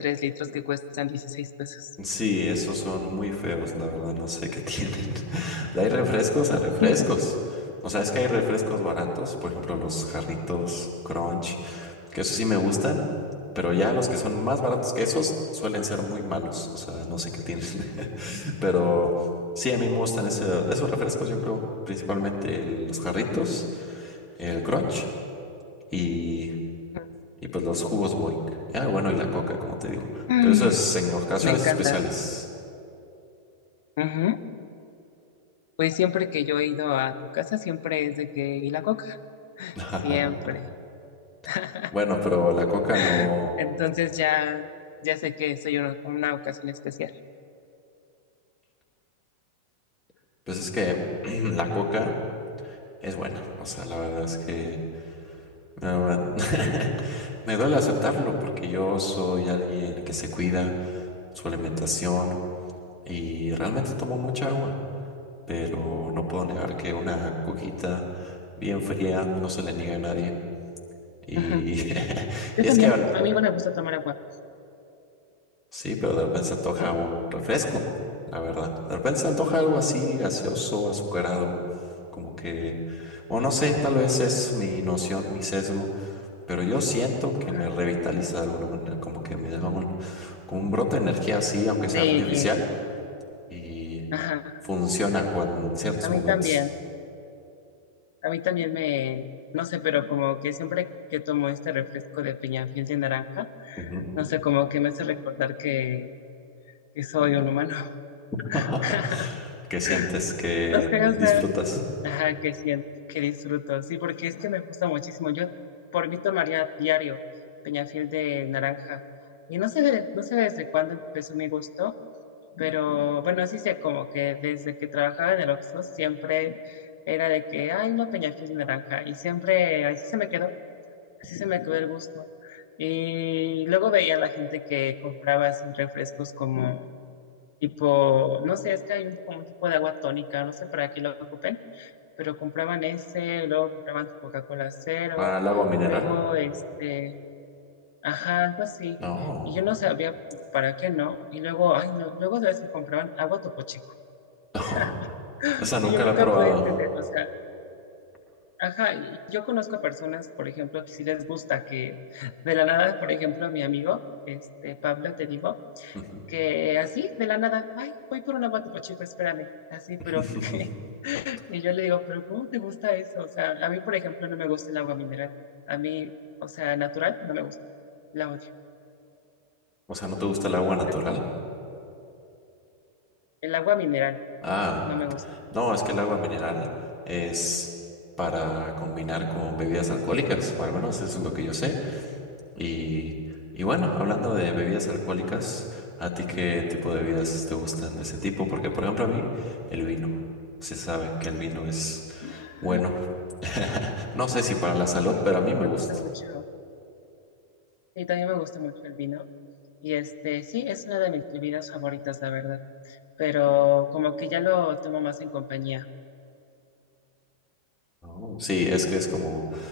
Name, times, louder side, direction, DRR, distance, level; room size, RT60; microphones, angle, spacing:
voice 1, 0.0-1.9 6.8-7.1 26.9-27.1 30.3-30.8 31.4-32.0 34.0-34.6 35.8-39.2 39.6-39.8 40.0-40.7 41.5-41.9 42.9-43.3 43.6-44.7 45.0-47.1 71.4-71.6 72.6-74.2 76.8-76.9 87.4-87.7 91.9-92.5 94.1-94.6 96.0-96.7 98.2-99.3 99.5-106.2 107.0-107.9 108.5-109.3 109.8-110.1 110.7-111.4 112.0-115.5 115.9-117.2 117.6-119.0 119.5-121.9 122.6-126.8 127.1-130.5 131.2-136.9 137.6-141.2 141.4-141.9 142.2-145.3 145.9-147.2 148.0-149.0 149.5-153.8 154.6-154.9 155.4-157.3 158.6-164.0 164.3-166.0 166.3-170.7 171.0-175.3 175.7-176.1 176.4-177.5 178.1-178.4 181.0-181.2 183.4-184.2 184.9-185.2 202.2-202.8 204.9-205.3 205.6-206.4 208.0-209.3 209.8-212.6 213.2-215.9, left 12 dB, 55° left, 13 dB, 0.5 m, -27 dB
voice 2, 2.0-13.0 13.5-19.1 19.6-25.1 25.9-26.5 27.5-28.4 28.7-32.5 39.8-40.2 41.9-43.5 50.5-52.3 52.6-55.2 55.8-61.1 61.3-62.4 63.1-64.7 65.5-70.3 71.3-73.0 75.7-77.8 78.3-81.6 82.2-92.6 93.5-94.1 94.7-96.6 103.8-104.1 108.5-109.4 109.7-110.9 111.2-111.8 145.2-146.1 149.0-149.5 154.5-154.9 155.6-156.6 165.9-166.2 170.0-170.3 179.9-181.2 184.4-184.8 185.3-186.7 187.1-187.7 188.2-192.1 192.6-193.1 193.5-200.2 200.6-203.1 203.4-205.9 218.0-219.7, left 2 dB, 15° left, -3 dB, 2.4 m, -27 dB
22.0 x 12.0 x 4.4 m, 2.7 s
figure-of-eight pair, 90°, 0 cm